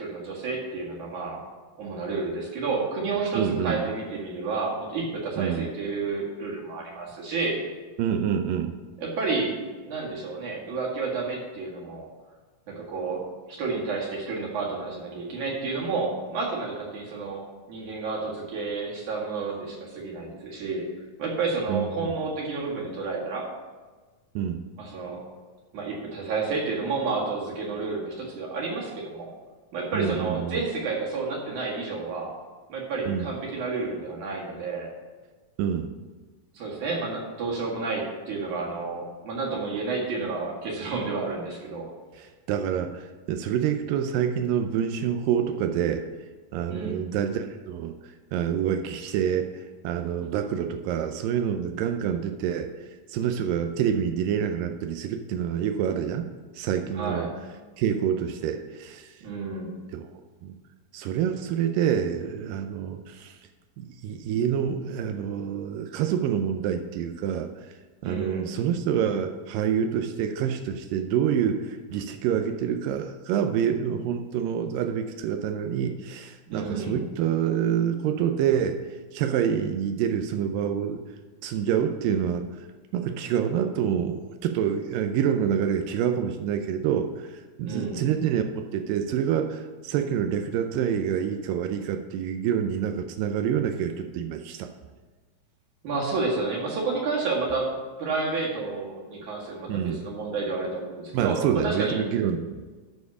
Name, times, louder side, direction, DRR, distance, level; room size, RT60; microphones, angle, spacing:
voice 1, 0.0-1.4 1.8-7.6 9.0-12.1 12.7-13.2 13.5-17.4 17.7-20.8 21.2-23.5 24.8-25.2 25.7-29.3 29.7-32.3 32.7-34.9 36.5-41.9 46.7-47.0 56.9-57.3 59.2-59.7 68.0-68.5 76.5-77.0 87.6-88.0 95.8-97.7 98.0-101.4 101.6-102.0, right 4 dB, 65° right, -2 dB, 3.2 m, -30 dB
voice 2, 3.4-3.8 5.4-5.7 8.0-8.7 21.7-22.1 24.4-24.6 29.9-30.6 33.1-33.3 35.6-35.9 42.2-46.0 46.5-52.7 53.1-56.3 56.5-57.3 57.8-59.1 59.9-60.0 60.4-60.5 60.9-63.4 63.8-67.5 68.0-78.8 79.1-81.0 81.4-82.5 82.9-94.7 99.7-100.0 101.1-102.6, right 8 dB, 90° right, 6 dB, 2.3 m, -27 dB
12.0 x 4.3 x 6.9 m, 1.3 s
omnidirectional pair, 3.9 m